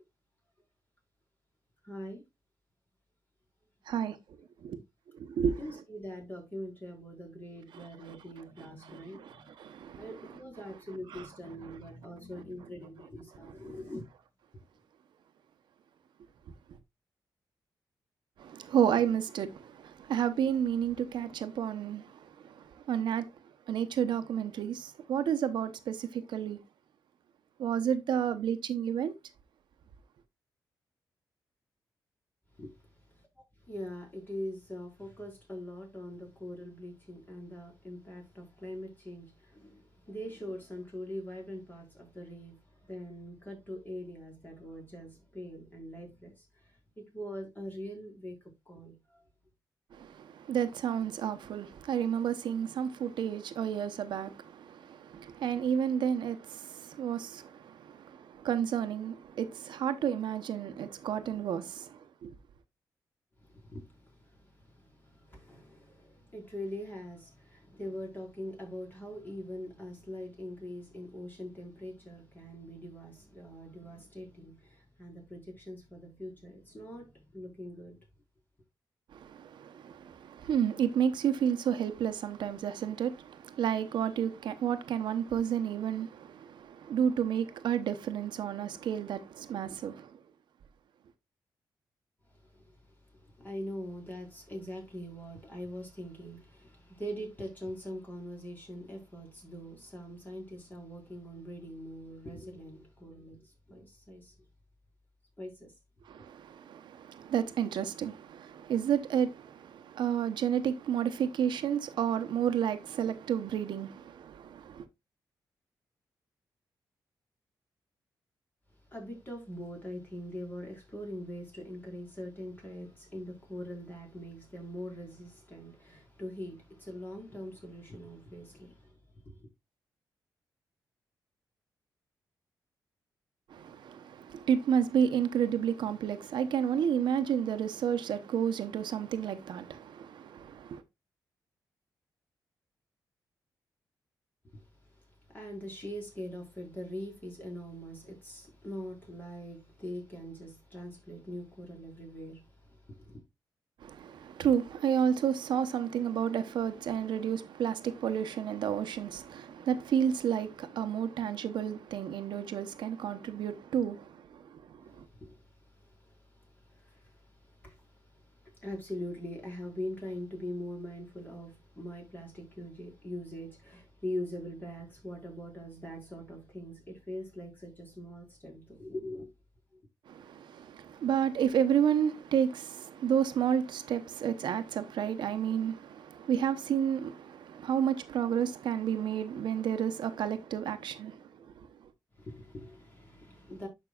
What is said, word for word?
Hi, Hi. did you see that documentary about the Great Barrier Reef last night? Uh, It was absolutely stunning, but also incredibly bizarre. Oh, I missed it. I have been meaning to catch up on on nat- nature documentaries. What is about specifically? Was it the bleaching event? Yeah, it is uh, focused a lot on the coral bleaching and the impact of climate change. They showed some truly vibrant parts of the reef, then cut to areas that were just pale and lifeless. It was a real wake up call. That sounds awful. I remember seeing some footage a years back, and even then it was concerning. It's hard to imagine it's gotten worse. It really has. They were talking about how even a slight increase in ocean temperature can be devas- uh, devastating, and the projections for the future. It's not looking good. Hmm, it makes you feel so helpless sometimes, doesn't it? Like what you can, what can one person even do to make a difference on a scale that's massive? I know that's exactly what I was thinking. They did touch on some conservation efforts, though some scientists are working on breeding more resilient coral spices. spices. That's interesting. Is it a uh, genetic modifications or more like selective breeding? A bit of both, I think. They were exploring ways to encourage certain traits in the coral that makes them more resistant to heat. It's a long-term solution, obviously. It must be incredibly complex. I can only imagine the research that goes into something like that. And the sheer scale of it, the reef is enormous. It's not like they can just transplant new coral everywhere. True. I also saw something about efforts and reduce plastic pollution in the oceans. That feels like a more tangible thing individuals can contribute to. Absolutely. I have been trying to be more mindful of my plastic usa- usage, reusable bags, water bottles, that sort of things. It feels like such a small step though. But if everyone takes those small steps, it adds up, right? I mean, we have seen how much progress can be made when there is a collective action.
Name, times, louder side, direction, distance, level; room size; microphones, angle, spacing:
voice 1, 1.8-2.2 5.4-9.5 10.0-14.0 32.6-32.8 33.1-33.3 33.7-46.5 47.0-49.2 63.4-78.0 92.4-92.8 93.1-104.3 105.4-105.7 118.9-128.9 129.2-129.5 144.5-144.6 145.0-153.2 164.8-179.3 179.7-179.8 192.1-193.7, equal, 25° left, 4.5 m, -43 dB
voice 2, 3.9-4.2 4.6-4.8 5.2-5.6 7.7-8.2 8.8-10.1 11.1-11.3 11.7-11.8 18.4-23.3 23.7-26.6 27.6-29.1 49.9-62.3 79.1-90.1 106.1-114.9 133.5-140.8 153.8-165.0 180.1-191.2 191.6-191.7, right 8 dB, 85° right, 0.9 m, -31 dB
11.5 x 5.4 x 2.3 m
cardioid pair, 80°, 8 cm